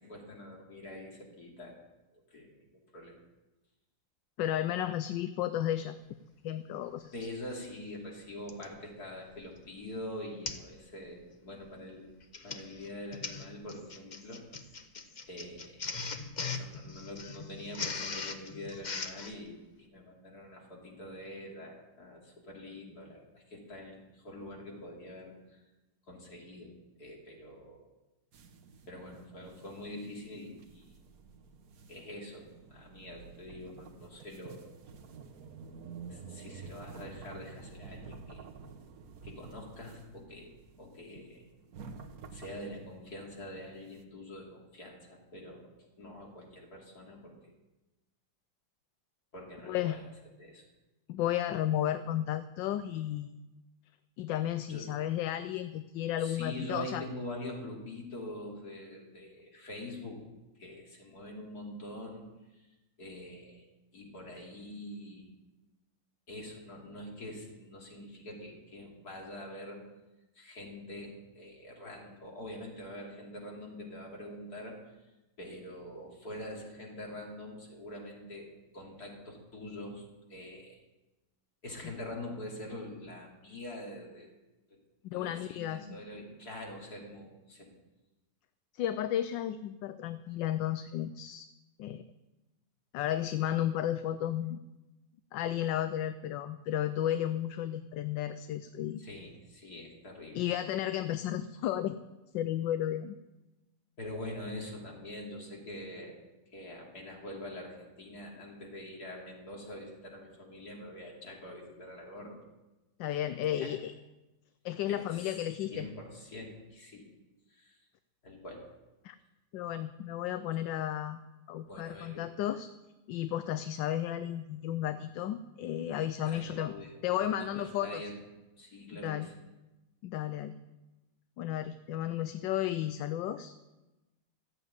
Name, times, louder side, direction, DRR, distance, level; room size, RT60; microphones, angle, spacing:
voice 1, 0.1-1.7 2.1-3.2 7.1-12.1 12.4-14.4 15.3-15.9 16.5-25.6 26.1-27.9 28.9-30.9 31.9-34.8 36.1-38.5 39.2-41.5 42.3-47.5 49.3-50.1 50.4-50.6 54.7-54.9 56.2-63.7 63.9-65.3 66.3-69.8 70.3-75.1 75.4-80.8 81.6-84.3 84.7-84.8 85.1-87.7 99.0-100.4 104.0-112.4 113.3-113.7 114.9-115.4 115.7-117.1 117.5-117.9 118.2-118.6 121.7-122.2 126.2-128.2 128.6-129.3, left 1 dB, 55° left, -1 dB, 3.6 m, -45 dB
voice 2, 4.4-6.0 6.4-7.1 49.6-50.0 51.1-53.3 54.2-57.0 85.1-85.9 88.7-91.5 91.8-92.0 92.9-94.6 95.3-99.0 100.3-102.0 102.3-103.1 113.0-113.9 114.6-115.9 119.0-119.1 119.5-121.2 121.5-122.7 123.1-126.7 127.0-128.0 129.0-129.3 130.0-130.5 131.4-133.7, left 11 dB, 80° left, 11 dB, 1.3 m, -33 dB
Printer, 7.3-7.4 8.5-8.8 9.3-9.6 9.8-10.0 10.5-10.7 11.1-11.3 12.1-19.4, left 4 dB, 40° left, 0.7 m, -40 dB
sound 1, 28.3-44.0, right 5 dB, 55° right, 1.4 m, -50 dB
14.0 x 8.4 x 9.2 m, 1.1 s
omnidirectional pair, 2.0 m